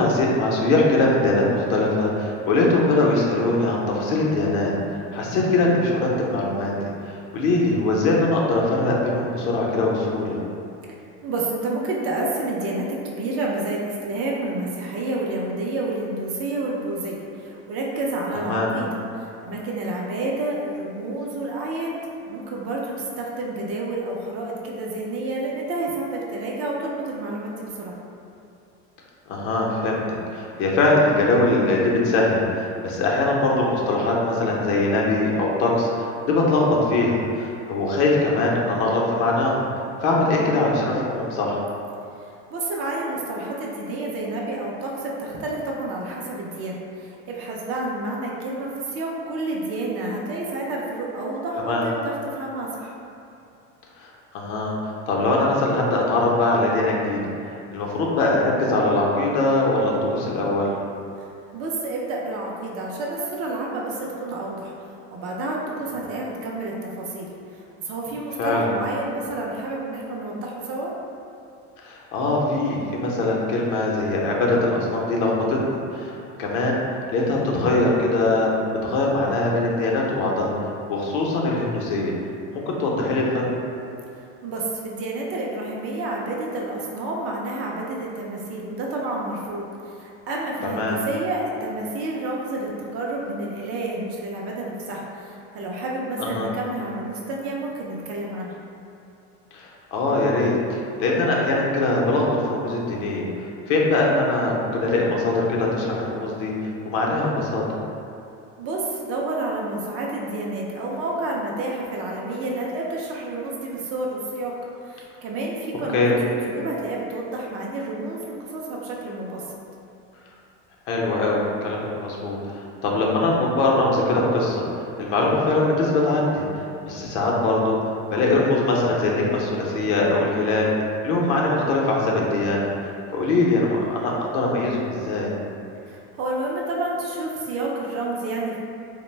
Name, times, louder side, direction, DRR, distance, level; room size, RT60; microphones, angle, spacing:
voice 1, 0.0-6.7 7.0-10.4 18.4-18.7 29.3-39.6 40.0-41.6 51.6-51.8 54.0-54.1 54.3-57.2 57.7-60.7 68.4-68.7 71.8-76.1 76.4-76.8 77.1-80.5 80.9-82.1 82.5-83.4 90.7-91.0 96.3-96.5 99.5-103.3 103.7-106.5 106.9-107.6 115.9-116.1 120.9-127.8 128.1-130.7 131.0-132.7 133.1-135.3, left 2 dB, 70° left, -3 dB, 0.6 m, -22 dB
voice 2, 11.2-22.0 22.3-28.0 40.3-40.5 42.2-52.9 61.2-61.3 61.5-70.9 84.4-98.5 108.6-114.5 114.8-119.4 135.9-138.6, right 2 dB, 40° right, -2 dB, 0.4 m, -29 dB
2.5 x 2.1 x 3.1 m, 2.6 s
supercardioid pair, 125°, 36 cm